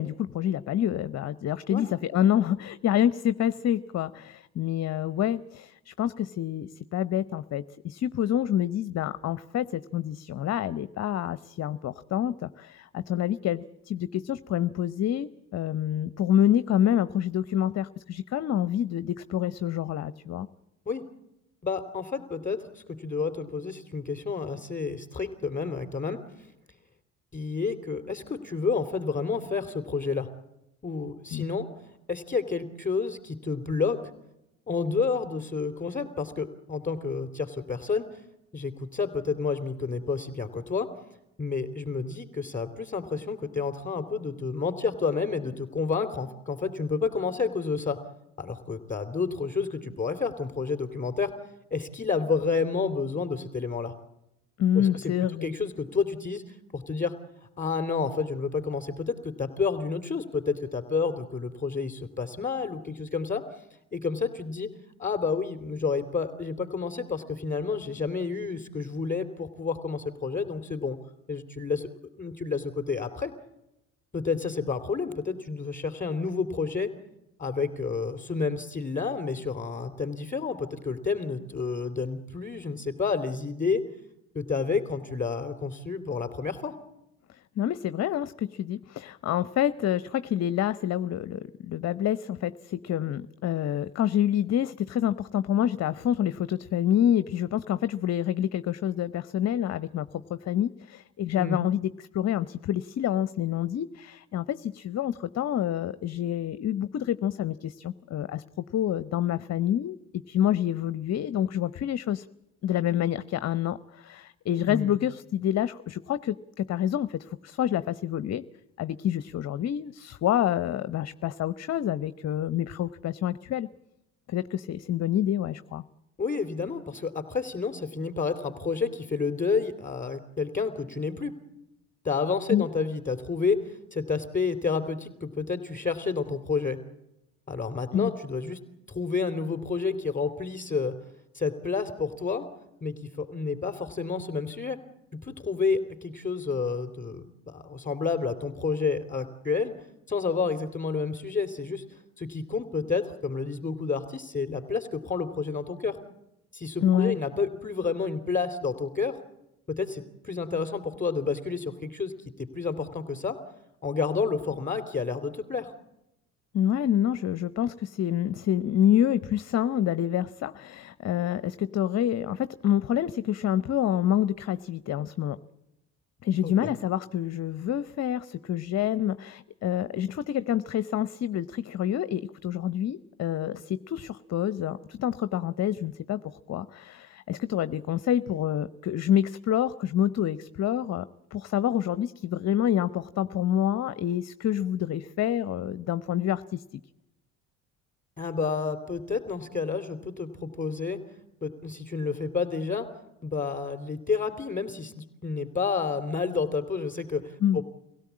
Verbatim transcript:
Du coup, le projet, il a pas lieu. Heu, bah, d'ailleurs, je t'ai dit, Ouais. ça fait un an, il y a rien qui s'est passé, quoi. Mais heu, ouais, je pense que c'est c'est pas bête, en fait. Et supposons que je me dise: «Ben, en fait, cette condition-là, elle est pas si importante». À ton avis, quel type de questions je pourrais me poser, hem, pour mener quand même un projet documentaire? Parce que j'ai quand même envie de d'explorer ce genre-là, tu vois? Oui, bah, en fait, peut-être, ce que tu devrais te poser, c'est une question assez stricte même avec toi-même, qui est que, est-ce que tu veux, en fait, vraiment faire ce projet-là? Ou sinon, est-ce qu'il y a quelque chose qui te bloque en dehors de ce concept? Parce que en tant que tierce personne, j'écoute ça, peut-être moi je m'y connais pas aussi bien que toi, mais je me dis que ça a plus l'impression que tu es en train un peu de te mentir toi-même et de te convaincre en qu'en fait tu ne peux pas commencer à cause de ça. Alors que tu as d'autres choses que tu pourrais faire. Ton projet documentaire, est-ce qu'il a vraiment besoin de cet élément-là? Ou est-ce Mmh, que c'est c'est plutôt quelque chose que toi tu utilises pour te dire: «Ah non, en fait, je ne veux pas commencer». Peut-être que tu as peur d'une autre chose, peut-être que tu as peur de que le projet il se passe mal ou quelque chose comme ça et comme ça tu te dis: «Ah bah oui, j'aurais pas j'ai pas commencé parce que finalement j'ai jamais eu ce que je voulais pour pouvoir commencer le projet donc c'est bon» et tu le laisses, heu, tu le laisses de côté. Après, peut-être ça c'est pas un problème, peut-être tu dois chercher un nouveau projet avec, heu, ce même style-là, mais sur un thème différent. Peut-être que le thème ne te donne plus, je ne sais pas, les idées que tu avais quand tu l'as conçu pour la première fois. Non, mais c'est vrai, hein, ce que tu dis. En fait, heu, je crois qu'il est là, c'est là où le le le bât blesse, en fait. C'est que, mmh, heu, quand j'ai eu l'idée, c'était très important pour moi. J'étais à fond sur les photos de famille et puis je pense qu'en fait, je voulais régler quelque chose de personnel avec ma propre famille et que j'avais Mmh. envie d'explorer un petit peu les silences, les non-dits. Et en fait, si tu veux, entre-temps, heu, j'ai eu beaucoup de réponses à mes questions, heu, à ce propos, heu, dans ma famille et puis moi, j'ai évolué, donc je vois plus les choses de la même manière qu'il y a un an. Et je reste bloquée Mmh. sur cette idée-là. Je je crois que que tu as raison, en fait. Il faut que soit je la fasse évoluer avec qui je suis aujourd'hui, soit, heu, bah, je passe à autre chose avec, heu, mes préoccupations actuelles. Peut-être que c'est c'est une bonne idée, ouais, je crois. Oui, évidemment, parce qu'après sinon ça finit par être un projet qui fait le deuil à quelqu'un que tu n'es plus. Tu as avancé dans ta Mmh. vie, tu as trouvé cet aspect thérapeutique que peut-être tu cherchais dans ton projet. Alors maintenant, Mmh. tu dois juste trouver un nouveau projet qui remplisse, heu, cette place pour toi, mais qui for n'est pas forcément ce même sujet. Tu peux trouver quelque chose, heu, de, bah, ressemblable à ton projet actuel, sans avoir exactement le même sujet. C'est juste ce qui compte peut-être, comme le disent beaucoup d'artistes, c'est la place que prend le projet dans ton cœur. Si ce projet, Ouais. il n'a pas plus vraiment une place dans ton cœur, peut-être c'est plus intéressant pour toi de basculer sur quelque chose qui était plus important que ça, en gardant le format qui a l'air de te plaire. Ouais, non, non, je je pense que c'est, mmh, c'est mieux et plus sain d'aller vers ça. Heu, est-ce que tu aurais en fait, mon problème, c'est que je suis un peu en manque de créativité en ce moment. Et j'ai du mal à OK. savoir ce que je veux faire, ce que j'aime. Heu, j'ai toujours été quelqu'un de très sensible, de très curieux et écoute aujourd'hui, heu, c'est tout sur pause, hein, tout entre parenthèses, je ne sais pas pourquoi. Est-ce que tu aurais des conseils pour, heu, que je m'explore, que je m'auto-explore, heu, pour savoir aujourd'hui ce qui vraiment est important pour moi et ce que je voudrais faire, heu, d'un point de vue artistique? Ah bah, peut-être dans ce cas-là, je peux te proposer, peut si tu ne le fais pas déjà, bah, les thérapies, même si c tu n'es pas mal dans ta peau. Je sais que Mmh. pour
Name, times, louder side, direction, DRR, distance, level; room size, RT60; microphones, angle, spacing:
voice 1, 0.0-20.5 31.3-31.5 54.6-55.5 87.6-108.4 108.7-110.0 110.3-112.3 112.6-118.4 118.8-123.7 124.3-125.8 132.5-132.6 137.9-138.1 156.8-157.2 166.5-175.4 176.2-186.2 186.5-191.0 191.3-196.6 207.4-207.6, left 11 dB, 40° left, 14 dB, 0.7 m, -27 dB
voice 2, 21.6-26.2 27.3-30.3 30.8-31.7 32.1-34.0 34.7-38.2 38.5-40.9 41.4-48.0 48.4-51.3 51.7-53.9 54.7-55.1 55.4-57.2 57.6-63.4 63.9-64.7 65.0-71.0 71.3-71.9 72.2-73.3 74.1-76.9 77.4-83.8 84.3-86.7 101.4-101.6 114.7-115.0 126.2-131.3 132.0-136.8 137.5-138.6 138.9-140.9 141.3-142.5 142.8-144.8 145.2-149.7 150.1-156.0 156.5-159.2 159.7-162.1 162.4-163.4 163.8-165.7 176.4-176.7 198.2-201.0 201.4-202.9 203.2-207.6, left 5 dB, 20° left, 6 dB, 3.8 m, -30 dB
25.0 x 17.0 x 8.6 m, 0.90 s
hypercardioid pair, 65°, 38 cm